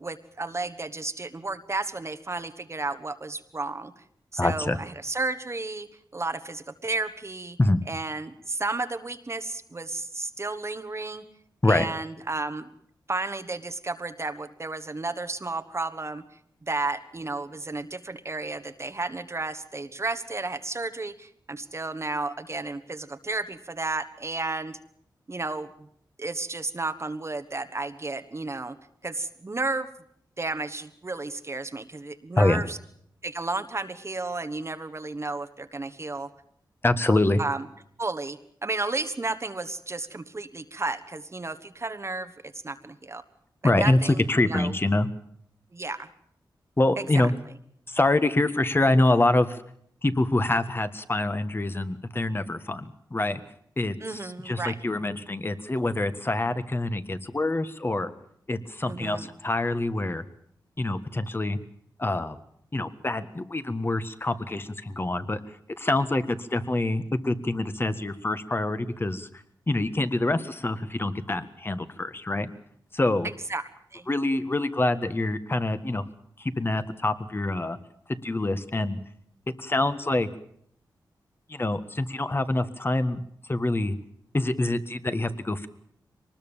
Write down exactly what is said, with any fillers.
with a leg that just didn't work. That's when they finally figured out what was wrong. So I Gotcha. had a surgery, a lot of physical therapy, Mhm. and some of the weakness was still lingering. Right. And um, finally, they discovered that what, there was another small problem that, you know, was in a different area that they hadn't addressed. They addressed it. I had surgery. I'm still now, again, in physical therapy for that. And, you know, it's just knock on wood that I get, you know, because nerve damage really scares me because Oh yeah. nerves take a long time to heal and you never really know if they're going to heal Absolutely. um, fully. I mean, at least nothing was just completely cut because, you know, if you cut a nerve, it's not going to heal. But Right. And it's like a nothing, tree you know, branch, you know? yeah, Well, you know, exactly. sorry to hear for sure. I know a lot of people who have had spinal injuries and they're never fun, right? It's hmm just like Right. you were mentioning, it's it, whether it's sciatica and it gets worse or it's something else hmm entirely where, you know, potentially, uh, you know, bad, even worse complications can go on. But it sounds like that's definitely a good thing that it says your first priority because, you know, you can't do the rest of the stuff if you don't get that handled first, right? So Exactly. really, really glad that you're kind of, you know, keeping that at the top of your uh, to-do list. And it sounds like, you know, since you don't have enough time to really, is it is it that you have to go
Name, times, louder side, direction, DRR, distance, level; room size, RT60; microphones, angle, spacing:
voice 1, 0.0-3.9 4.3-7.6 7.9-11.2 11.7-12.7 13.1-16.2 16.6-24.8 25.3-25.9 26.2-28.7 29.0-29.9 30.4-32.8 33.2-36.3 37.1-37.7 38.0-43.2 43.7-44.7 45.7-46.1 47.0-47.3 54.0-54.8 58.8-59.3 73.5-74.1, right 3 dB, 35° right, 9 dB, 1.3 m, -33 dB
voice 2, 4.4-4.8 7.6-7.8 11.6-11.9 32.4-32.6 36.8-37.4 43.6-45.1 46.8-47.3 47.9-49.6 50.0-53.4 53.8-58.1 58.5-60.2 60.8-61.6 62.0-62.4 62.7-65.4 65.8-69.3 69.7-72.5 72.9-73.3 74.1-76.0 76.4-77.8 78.2-79.0 79.6-80.3 81.5-83.2 83.5-84.0 84.3-85.7, left 2 dB, 30° left, 11 dB, 1.6 m, -25 dB
23.0 x 20.0 x 7.3 m, 0.69 s
cardioid pair, 60°, 8 cm